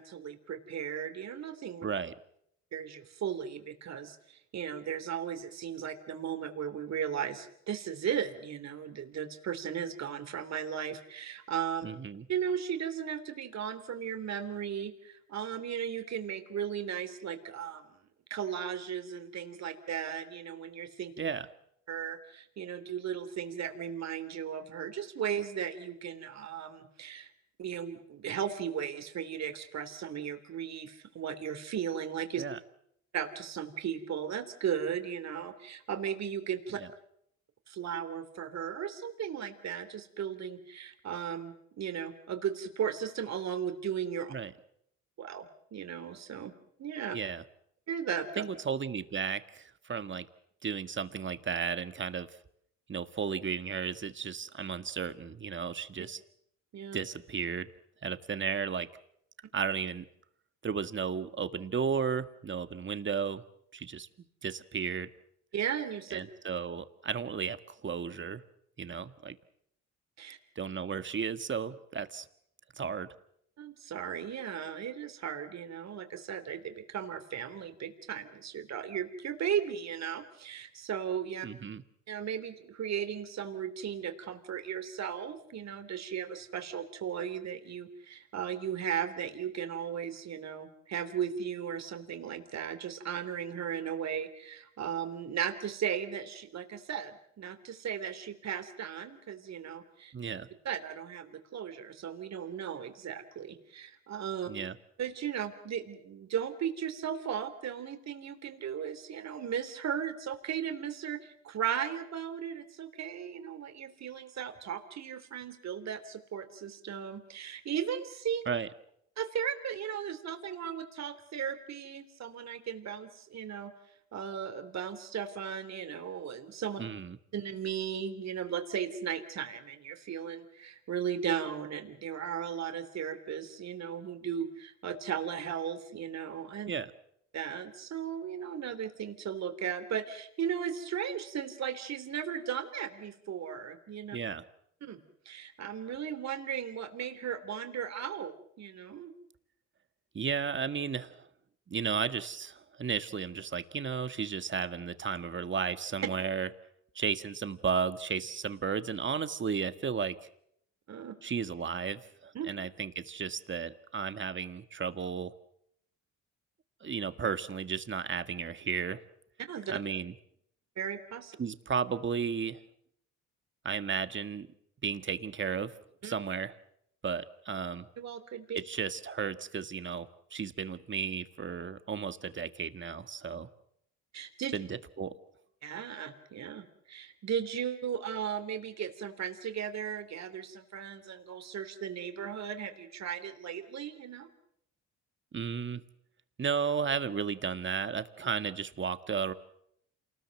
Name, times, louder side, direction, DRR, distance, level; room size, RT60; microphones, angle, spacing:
voice 1, 0.0-1.8 2.7-11.8 12.3-17.8 18.3-21.1 21.9-27.3 27.6-32.4 33.1-36.8 37.7-44.3 45.2-46.5 46.8-47.2 47.9-48.4 56.7-57.0 65.5-66.2 70.2-70.4 73.6-81.5 82.1-100.1 100.6-104.5 105.0-118.4 119.2-123.7 124.1-126.8 127.3-136.7 137.3-144.2 144.8-145.0 145.2-149.1 160.9-161.2 162.3-162.5 169.5-169.7 170.8-171.4 176.0-176.1 178.0-178.6 184.1-184.6 185.6-194.3, right 8 dB, 60° right, 8 dB, 3.3 m, -36 dB
voice 2, 1.8-2.1 11.8-12.3 21.2-21.5 32.4-32.6 36.8-36.9 44.3-44.5 47.1-47.4 48.4-50.3 50.6-52.4 52.9-56.2 56.9-57.7 58.0-58.9 59.5-60.0 60.6-63.4 63.7-65.1 66.1-68.4 68.8-69.3 70.5-72.3 72.7-73.1 81.4-81.8 100.1-100.5 104.5-104.7 118.5-118.7 126.8-127.2 136.7-136.9 144.1-144.4 150.1-151.3 151.7-156.5 156.9-160.2 161.2-165.3 166.8-169.0 169.7-170.1 171.4-172.6 173.6-174.5 174.8-175.7 176.0-176.5 177.0-177.9 178.5-183.5 184.5-184.7 185.0-185.1 195.3-195.8 196.4-199.3, right 6 dB, 40° right, 11 dB, 1.7 m, -34 dB
28.0 x 20.0 x 7.7 m, 0.73 s
cardioid pair, 90°, 30 cm